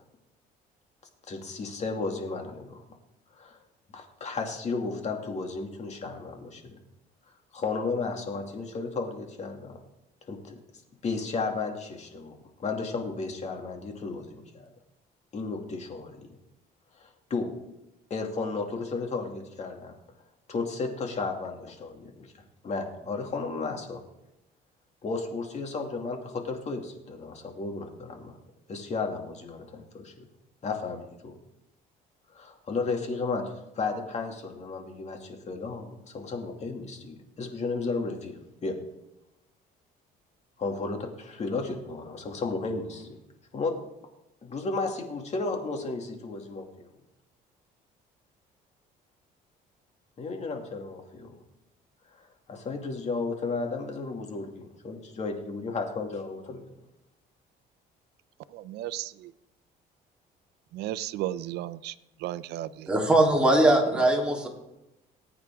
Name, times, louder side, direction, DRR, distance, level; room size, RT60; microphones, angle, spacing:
voice 1, 1.3-2.8 3.4-3.6 3.9-6.8 7.5-9.8 10.3-10.6 11.0-14.7 15.3-16.2 17.0-17.5 18.1-19.9 20.5-22.3 22.6-24.0 25.0-28.3 28.7-30.3 30.6-31.4 32.3-33.4 33.8-38.4 38.6-38.7 40.6-43.2 43.5-43.7 44.4-46.9 50.2-51.4 52.2-56.7, left 4 dB, 40° left, 3 dB, 2.3 m, -33 dB
voice 2, 58.5-58.9 60.7-61.9 62.2-62.9, right 13 dB, 80° right, 15 dB, 0.6 m, -34 dB
voice 3, 62.9-64.5, right 1 dB, 5° right, -2 dB, 3.2 m, -21 dB
19.5 x 8.7 x 3.6 m, 0.90 s
cardioid pair, 110°, 17 cm